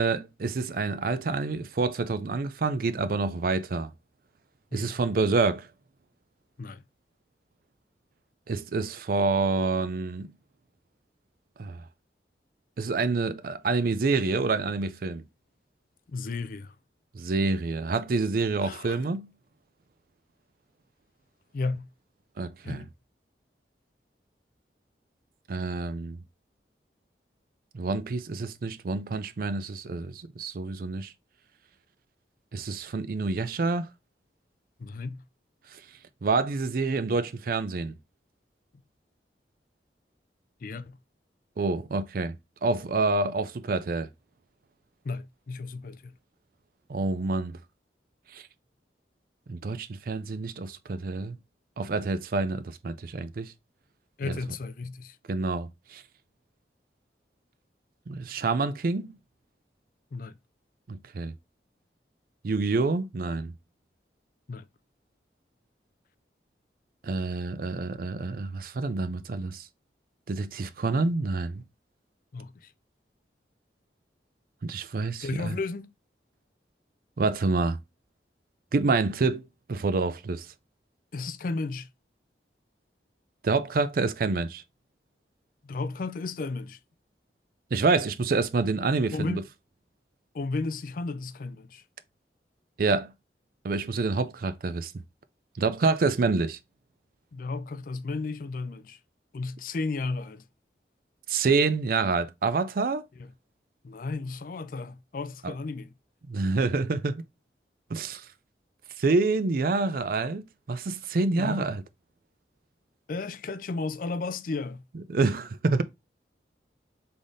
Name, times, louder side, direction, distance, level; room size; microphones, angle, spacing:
voice 1, 0.0-3.9 4.7-5.7 8.5-10.3 11.6-11.8 12.8-15.3 17.1-19.3 22.4-22.8 25.5-26.2 27.7-31.1 32.5-33.9 35.7-35.8 36.2-37.9 41.6-42.4 42.6-44.1 46.9-47.6 48.3-48.4 49.5-51.4 51.8-53.5 54.3-54.4 55.3-56.0 58.1-59.1 60.9-61.3 62.4-63.5 67.0-69.7 70.3-71.6 74.6-75.5 77.2-77.8 78.7-80.5 83.4-84.6 87.7-89.4 92.8-93.1 93.6-94.9 95.6-96.6 101.3-103.1 105.4-105.5 106.3-107.2 107.9-108.2 109.0-111.8 115.1-115.8, right 3 dB, 55° right, 0.4 m, -27 dB
voice 2, 16.1-16.7 18.6-19.0 21.5-21.9 22.6-22.9 34.8-35.2 40.6-41.0 45.0-46.1 54.2-55.2 60.1-60.3 64.5-64.6 72.3-72.7 75.2-75.9 81.1-81.9 85.6-86.8 89.1-89.4 90.3-91.8 97.3-99.0 99.3-100.4 103.8-105.9 111.4-111.7 113.1-114.8, left 3 dB, 50° left, 0.4 m, -33 dB
3.7 x 3.5 x 3.9 m
head